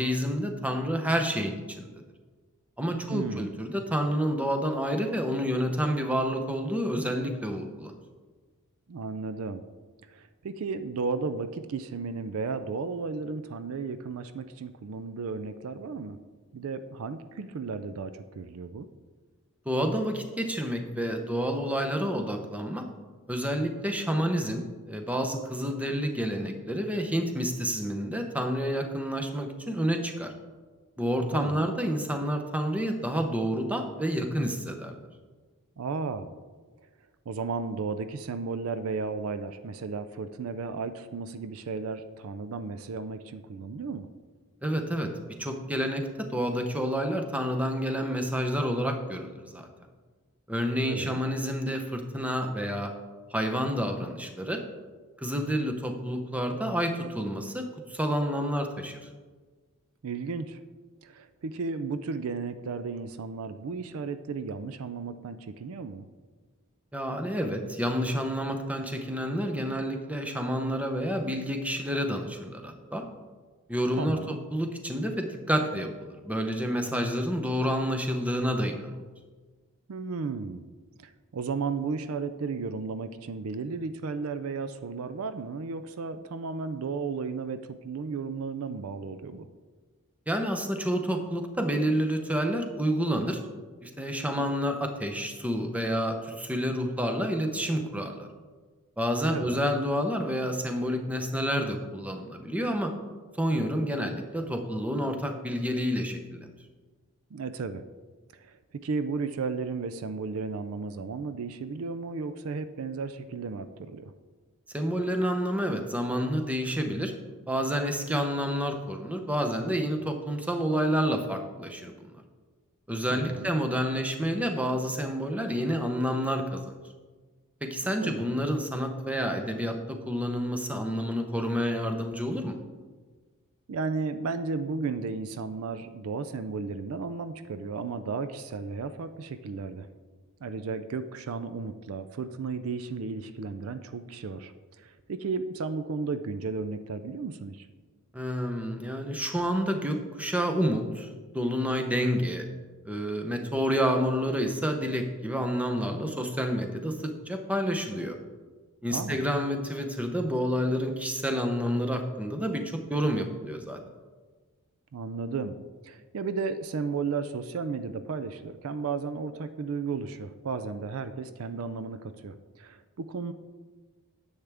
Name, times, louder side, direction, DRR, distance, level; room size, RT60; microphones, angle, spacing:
voice 1, 0.0-2.0 2.8-7.9 19.7-22.8 23.3-30.3 31.0-35.0 44.6-45.1 45.4-49.7 50.5-52.9 53.3-54.6 55.2-59.1 66.9-73.0 73.7-79.0 90.3-93.4 93.8-98.3 99.0-102.9 103.4-106.5 114.7-117.1 117.5-122.1 122.9-126.7 127.6-132.6 148.1-151.1 151.3-152.5 152.8-158.2 158.8-163.8, equal, 5° right, 4 dB, 0.7 m, -29 dB
voice 2, 3.1-3.5 8.9-9.6 10.1-16.2 16.5-18.9 31.3-31.7 35.8-36.4 37.3-44.1 50.8-51.2 60.0-60.6 61.0-66.1 74.0-74.4 79.9-80.6 81.0-89.5 99.2-99.6 107.3-107.8 108.3-114.1 123.1-123.5 127.8-128.2 133.7-139.9 140.4-144.5 144.8-147.7 158.9-159.3 164.9-165.6 165.8-173.3, right 4 dB, 65° right, 11 dB, 0.4 m, -34 dB
10.0 x 7.2 x 3.4 m, 1.4 s
head